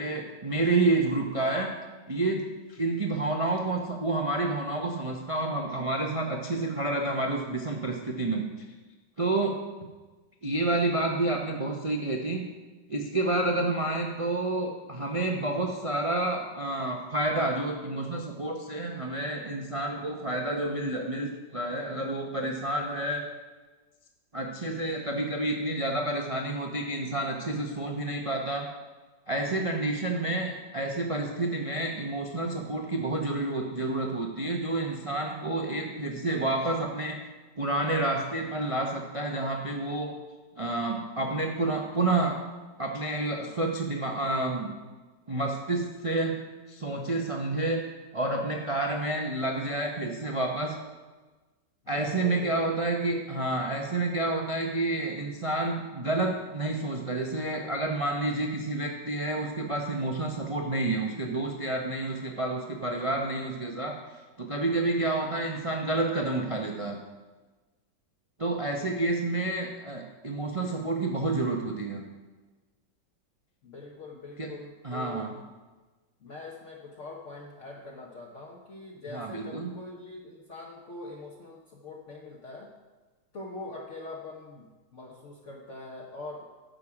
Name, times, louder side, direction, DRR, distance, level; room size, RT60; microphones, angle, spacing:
voice 1, 0.0-1.7 2.1-8.4 9.2-9.9 10.4-12.4 12.9-23.2 24.3-28.7 29.3-37.2 37.6-40.1 40.6-42.4 42.8-44.7 45.3-46.4 46.7-47.8 48.1-50.8 51.9-64.0 64.4-67.0 68.4-72.0 74.4-74.5 74.8-75.3 79.1-79.7, right 2 dB, 60° right, 1 dB, 0.3 m, -29 dB
voice 2, 51.8-52.6 53.0-53.2 73.6-75.4 76.2-82.7 83.3-86.4, left 2 dB, 50° left, -1 dB, 1.1 m, -43 dB
10.5 x 7.2 x 4.8 m, 1.2 s
omnidirectional pair, 1.9 m